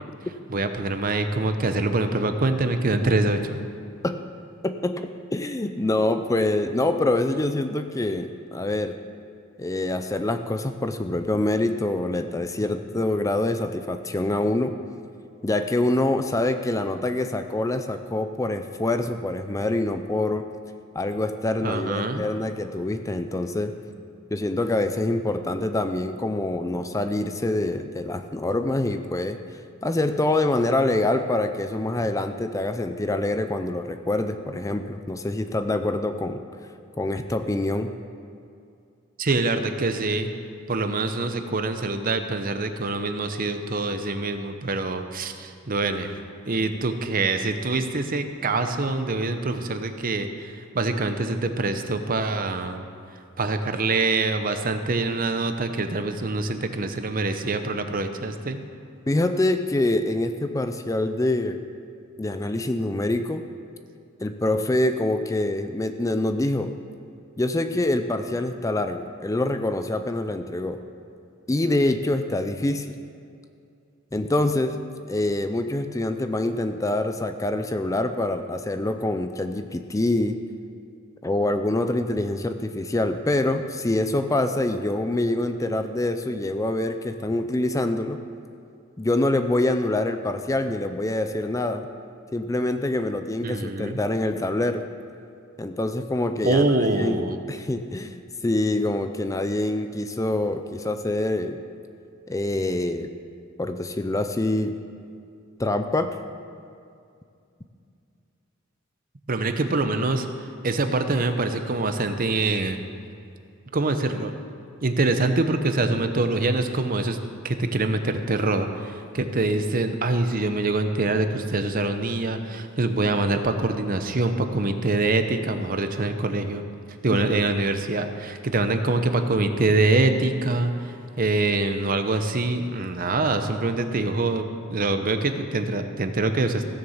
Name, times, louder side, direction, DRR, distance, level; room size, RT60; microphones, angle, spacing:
voice 1, 0.5-3.6 21.6-22.2 39.2-40.3 40.7-46.1 46.5-52.8 53.4-58.6 93.4-94.0 96.4-97.4 109.3-110.3 110.6-112.8 113.7-114.3 114.8-117.2 117.4-126.6 127.0-136.6, right 2 dB, 45° right, 8 dB, 0.8 m, -24 dB
voice 2, 4.6-9.0 9.6-14.7 15.4-20.5 20.9-23.8 24.3-29.4 29.8-36.4 37.0-37.9 59.1-61.6 62.2-63.4 64.2-66.8 67.4-70.8 71.5-72.9 74.1-74.8 75.1-80.4 81.2-88.2 89.0-91.9 92.3-94.8 95.6-101.6 102.3-103.1 103.6-104.8 105.6-106.2 127.1-127.2, left 2 dB, 15° left, 8 dB, 0.5 m, -25 dB
16.0 x 6.9 x 7.1 m, 2.5 s
head